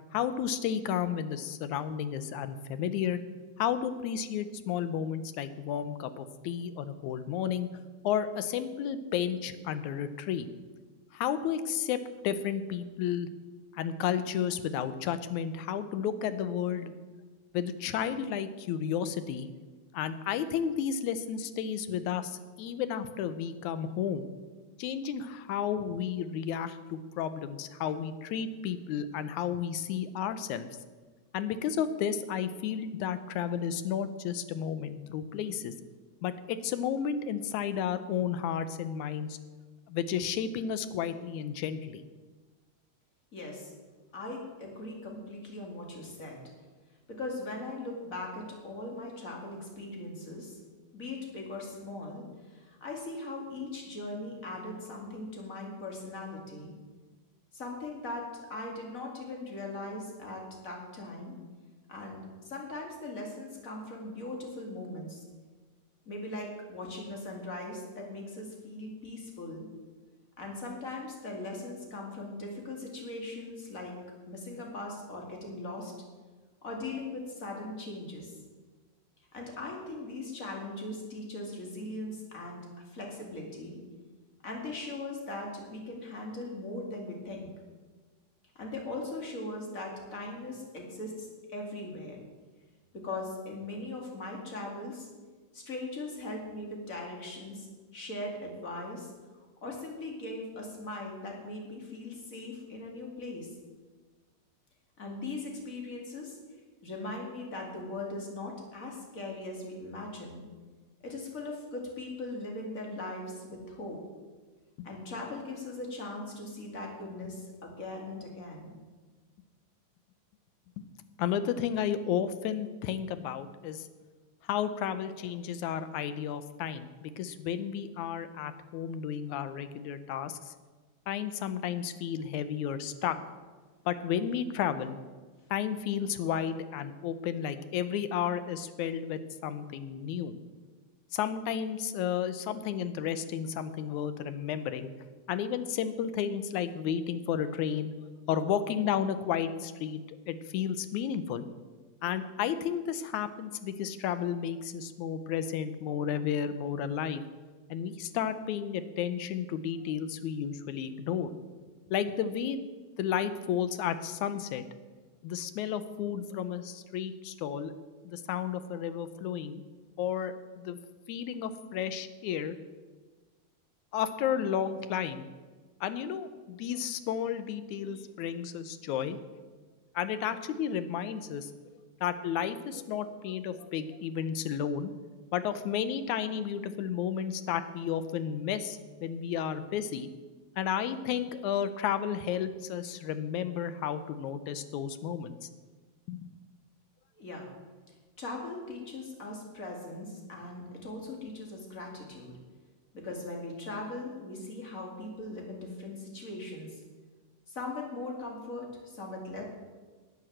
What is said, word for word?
how to stay calm when the surrounding is unfamiliar, how to appreciate small moments like warm cup of tea on a cold morning or a simple bench under a tree, how to accept different people and cultures without judgment, how to look at the world with childlike curiosity. And I think these lessons stays with us even after we come home, changing how we react to problems, how we treat people, and how we see ourselves. And because of this, I feel that travel is not just a moment through places, but it's a moment inside our own hearts and minds, which is shaping us quietly and gently. Yes, I agree completely on what you said. Because when I look back at all my travel experiences, be it big or small, I see how each journey added something to my personality, something that I did not even realize at that time. And sometimes the lessons come from beautiful moments, maybe like watching a sunrise that makes us feel peaceful. And sometimes the lessons come from difficult situations like missing a bus or getting lost or dealing with sudden changes. And I think these challenges teach us resilience and flexibility, and they show us that we can handle more than we think. And they also show us that kindness exists everywhere, because in many of my travels, strangers helped me with directions, shared advice, or simply gave a smile that made me feel safe in a new place. And these experiences remind me that the world is not as scary as we imagine. It is full of good people living their lives with hope. And travel gives us a chance to see that goodness again and again. Another thing I often think about is how travel changes our idea of time because when we are at home doing our regular tasks, time sometimes feel heavy or stuck. But when we travel, time feels wide and open like every hour is filled with something new. Sometimes uh, something interesting, something worth remembering, and even simple things like waiting for a train or walking down a quiet street, it feels meaningful. And I think this happens because travel makes us more present, more aware, more alive, and we start paying attention to details we usually ignore, like the way the light falls at sunset, the smell of food from a street stall, the sound of a river flowing, or the feeling of fresh air after a long climb. And you know, these small details brings us joy and it actually reminds us that life is not made of big events alone, but of many tiny beautiful moments that we often miss when we are busy. And I think uh, travel helps us remember how to notice those moments. Yeah. Travel teaches us presence and it also teaches us gratitude. Because when we travel, we see how people live in different situations. Some with more comfort, some with less,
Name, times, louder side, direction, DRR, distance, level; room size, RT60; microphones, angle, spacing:
voice 1, 0.1-3.2 3.6-7.7 8.0-10.5 11.1-13.3 13.7-17.0 17.5-19.5 19.9-24.3 24.8-30.7 31.3-35.7 36.2-39.4 39.9-42.0 114.8-114.9 121.2-123.9 124.4-130.5 131.1-133.2 133.9-135.0 135.5-140.4 141.1-144.9 145.3-147.9 148.3-151.5 152.0-157.2 157.7-161.4 161.9-162.6 163.0-164.6 165.2-167.7 168.0-169.6 170.0-170.8 171.1-172.6 173.9-175.3 175.8-179.2 179.9-181.5 182.0-184.9 185.3-190.1 190.6-195.5 196.1-196.3, left 8 dB, 85° left, 12 dB, 2.1 m, -32 dB
voice 2, 43.3-43.7 44.1-46.4 47.1-50.6 50.9-56.7 57.5-61.3 61.9-65.2 66.1-69.7 70.4-74.0 74.3-75.9 76.6-78.4 79.3-83.8 84.4-87.5 88.6-92.2 92.9-95.1 95.5-97.7 97.9-103.5 105.0-106.4 106.8-110.4 111.0-114.0 114.8-118.7 197.2-197.5 198.2-202.4 202.9-206.8 207.5-209.4, left 2 dB, 30° left, 0 dB, 2.5 m, -40 dB
11.0 x 8.9 x 7.6 m, 1.4 s
omnidirectional pair, 3.4 m